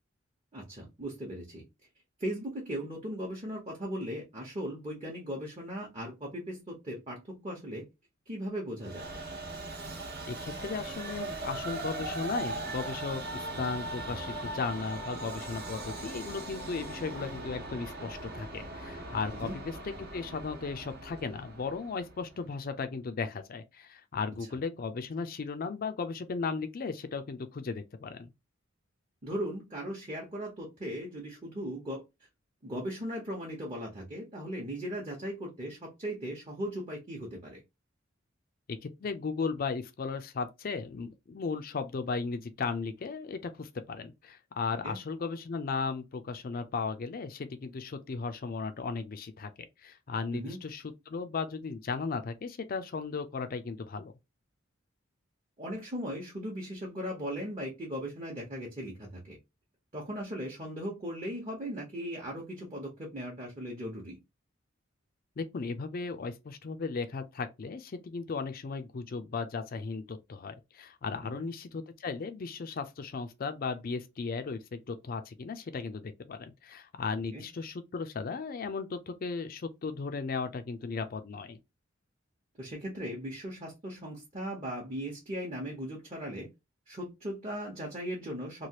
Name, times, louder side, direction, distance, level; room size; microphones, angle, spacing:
voice 1, 0.5-1.6 2.2-7.8 8.3-9.1 19.3-19.6 29.2-32.0 32.6-37.6 44.8-45.0 50.3-50.6 55.6-59.4 59.9-64.2 71.3-71.4 77.3-77.4 82.6-86.5 86.9-88.7, equal, 30° right, 0.9 m, -38 dB
Train, 8.8-22.3, right 2 dB, 55° right, 1.0 m, -39 dB
voice 2, 10.2-28.3 39.0-54.1 65.4-81.6, left 4 dB, 45° left, 0.4 m, -36 dB
3.1 x 2.4 x 2.8 m
head